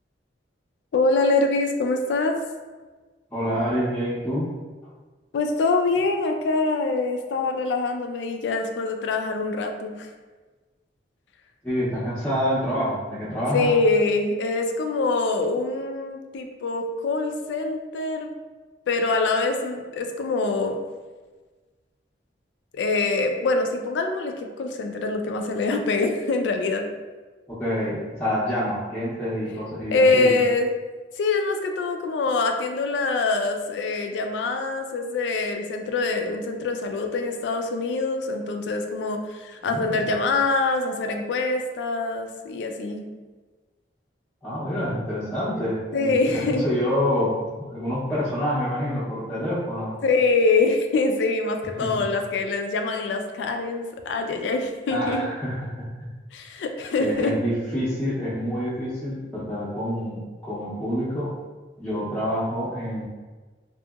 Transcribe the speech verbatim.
Hola Lervis, ¿cómo estás? Hola Alex, bien, ¿y tú? Pues todo bien, acá eh, estaba relajándome y ya después de trabajar un rato. Sí, estás cansada del trabajo. ¿De qué trabajas? Sí, es como un tipo call center, pero a la vez es como, eh, bueno, si pongámosle que call center es lo que más se le da pega en realidad. Ok, o sea, llamas clientes y cosas y así. Eh, sí, es más que todo como atiendo las eh, llamadas, es del centro de, un centro de salud en Estados Unidos, entonces como atender llamadas, hacer encuestas y así. Ah, mira, interesante. Y te has Sí, conseguido algunos personajes, me imagino, por teléfono. sí, sí, más que todo las que les llaman las Karens, ay, ay, Ah, es, es ay. difícil, es muy difícil tratar con, con el público. Yo trabajo en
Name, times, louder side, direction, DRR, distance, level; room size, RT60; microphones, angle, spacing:
voice 1, 0.9-2.4 5.3-10.1 13.5-18.3 18.9-20.8 22.7-26.9 29.9-30.7 31.2-43.0 45.9-46.7 50.0-55.3 56.3-57.3, left 3 dB, 85° left, 5 dB, 0.3 m, -24 dB
voice 2, 3.3-4.5 11.6-13.7 27.5-30.4 39.6-40.1 44.4-50.0 51.8-52.1 54.9-56.1 57.0-61.4 61.8-63.0, equal, 10° left, -10 dB, 0.5 m, -27 dB
2.8 x 2.6 x 2.3 m, 1.3 s
head